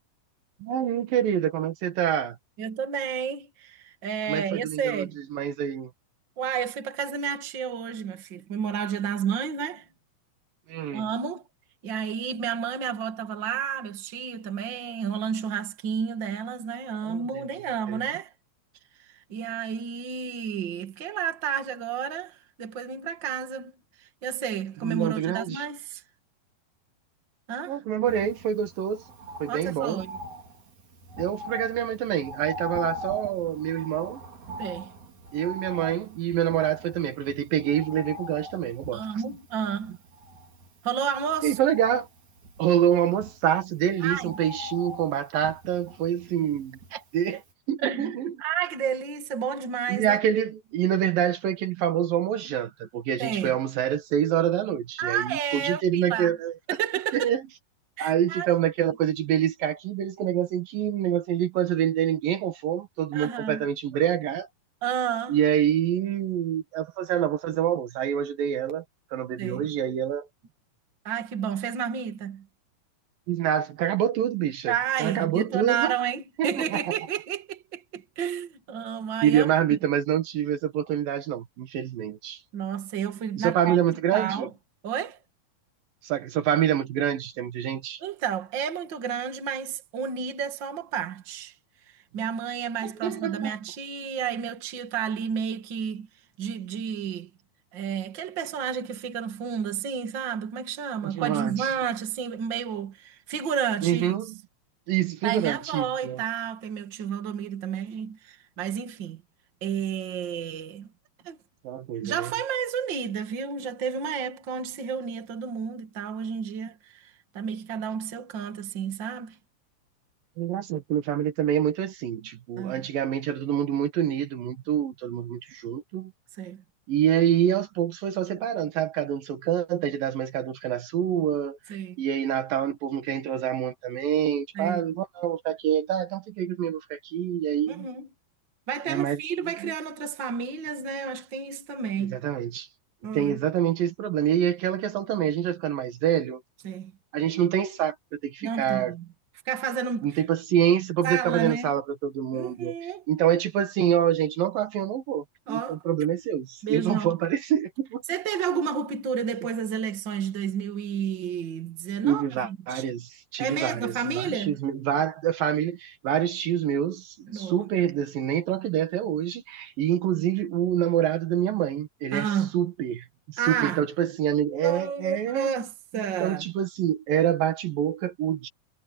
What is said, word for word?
E aí, querida, como é que você tá? Eu também. Como é que É, foi e domingão no você? Dia das Mães aí? Uai, eu fui pra casa da minha tia hoje, meu filho, comemorar o Dia das Mães, né? Hum, Amo. E aí, minha mãe e minha avó estavam lá, meus tios também, rolando churrasquinho delas, né? oh, Amo, nem amo, delícia. né? E aí, fiquei lá à tarde agora, depois vim pra casa. E você, Família comemorou muito o Dia das grande? Mães? Hã? Eu comemorei, foi gostoso, foi Onde bem você bom. foi? Eu fui pra casa da minha mãe também. Aí tava lá só meu irmão, Sei. eu e minha mãe, e meu namorado foi também. Aproveitei, peguei e levei pro gancho também, vambora. Amo. Ah. Rolou E aí almoço? foi legal. Rolou um almoçaço, delícia, um Ai, peixinho com batata. Foi assim. de- ai, que delícia, bom demais, E, é né? aquele, e na verdade foi aquele famoso almojanta, porque a gente foi Sei. almoçar às seis horas da noite. E Ah, aí ficou o é, dia eu inteiro vi naquela. lá. Aí ficamos naquela coisa de beliscar aqui, beliscar um negocinho aqui, um negocinho ali, quando você vê, não tem ninguém com fome, todo mundo Aham. completamente embriagado. E Ah, aí ela falou assim: ah, não, vou fazer um almoço. Aí eu ajudei ela, que eu não bebi sei. hoje, e aí ela Ai, que bom. Fez marmita? disse: nada, acabou tudo, bicha. Ai, Acabou tudo. detonaram, hein? Ah, mas Queria eu marmita, fui. mas não tive essa oportunidade, não, infelizmente. Nossa, eu fui E na sua família é cara muito de grande? pau. Oi? Sua, sua família é muito grande? Tem muita gente? Então, é muito grande, mas unida é só uma parte. Minha mãe é mais próxima da minha tia, e meu tio tá ali meio que de, de é, aquele personagem que fica no fundo, assim, sabe? Como é que chama? Coadjuvante. Coadjuvante, assim, meio figurante, Uhum. isso. Isso, Aí minha figurante, avó e isso. tal, tem meu tio Valdomiro também, mas enfim. É, Aquela coisa, já foi né? mais unida, viu? Já teve uma época onde se reunia todo mundo e tal. Hoje em dia tá meio que cada um pro seu canto, assim, sabe? Engraçado, porque minha família também é muito assim, tipo, Ah, antigamente era todo mundo muito unido, muito, todo mundo muito junto, sei, e aí aos poucos foi só separando, sabe? Cada um no seu canto, aí Dia das Mães cada um fica na sua, sei, e aí Natal o povo não quer entrosar muito também, tipo, ah, sei. não vou não, vou ficar aqui, tá, então fica aí que eu também vou ficar aqui, e aí Uhum. Vai é tendo mais, filho, vai criando outras famílias, né? Eu acho que tem isso também. exatamente, tem Hum, exatamente esse problema, e aí aquela questão também, a gente vai ficando mais velho, sei. a gente não tem saco pra ter que Não ficar. tem. Ficar fazendo Não tem paciência pra poder ficar sala, fazendo né? sala pra todo mundo. Uhum. Então é tipo assim, ó, gente, não tô afim, eu não vou. Então o Ó, problema é seu. Eu não vou beijão. aparecer. Você teve alguma ruptura depois das eleições de dois mil e dezenove Tive ou vinte? várias, É tive mesmo, a várias, vários família? tios, meus- va- da família, vários tios meus, Não. super, assim, nem troca ideia até hoje. E inclusive o namorado da minha mãe, ele é Ah, super, super. Então, ah, tipo assim, amigo, é, é. Então, nossa! tipo assim, era bate-boca o dia.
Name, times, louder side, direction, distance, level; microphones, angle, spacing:
voice 1, 0.6-2.4 4.3-5.9 10.7-11.0 17.0-17.2 17.9-18.0 24.8-25.6 27.7-29.0 29.4-30.0 31.2-34.2 35.3-39.0 41.4-42.1 42.6-46.8 47.1-47.4 47.7-48.3 49.9-56.5 57.1-57.4 58.0-64.5 65.3-68.8 69.1-70.3 73.3-75.9 76.4-77.0 79.2-82.4 83.4-84.5 86.0-88.0 93.0-93.5 101.0-101.7 103.8-104.4 104.9-106.2 111.6-112.3 120.4-126.1 126.9-137.9 138.9-139.2 139.6-139.7 142.0-142.7 143.1-146.4 147.1-148.9 150.0-152.7 153.1-158.0 162.0-172.3 172.5-175.5 176.0-178.5, right 10 dB, 75° right, 3.2 m, -26 dB
voice 2, 2.6-5.2 6.4-9.9 10.9-11.4 11.8-18.3 19.1-23.7 24.0-26.0 27.5-27.8 29.5-30.1 34.6-34.9 38.9-40.0 40.8-41.6 44.0-44.3 46.9-47.0 47.8-50.2 53.2-53.5 55.0-56.3 56.7-57.3 58.0-58.5 63.1-63.6 64.8-65.4 69.4-69.7 71.0-72.5 74.7-79.5 82.5-83.8 84.1-84.5 84.8-85.2 88.0-91.5 92.1-96.1 96.4-97.3 97.7-104.2 105.2-109.2 109.6-110.9 111.2-111.4 112.0-119.4 122.6-122.9 126.4-126.6 131.7-132.0 134.5-134.8 137.7-138.1 138.7-142.2 143.0-143.4 146.6-146.9 148.4-149.1 149.5-150.1 151.0-151.8 152.3-153.0 155.5-155.8 156.6-157.2 158.1-162.8 163.4-164.6 167.3-167.6 172.1-172.5 173.4-173.9 174.6-176.4, right 7 dB, 40° right, 2.2 m, -31 dB
Bird, 28.1-47.2 47.5-47.6, equal, 55° right, 5.2 m, -42 dB
omnidirectional pair, 4.1 m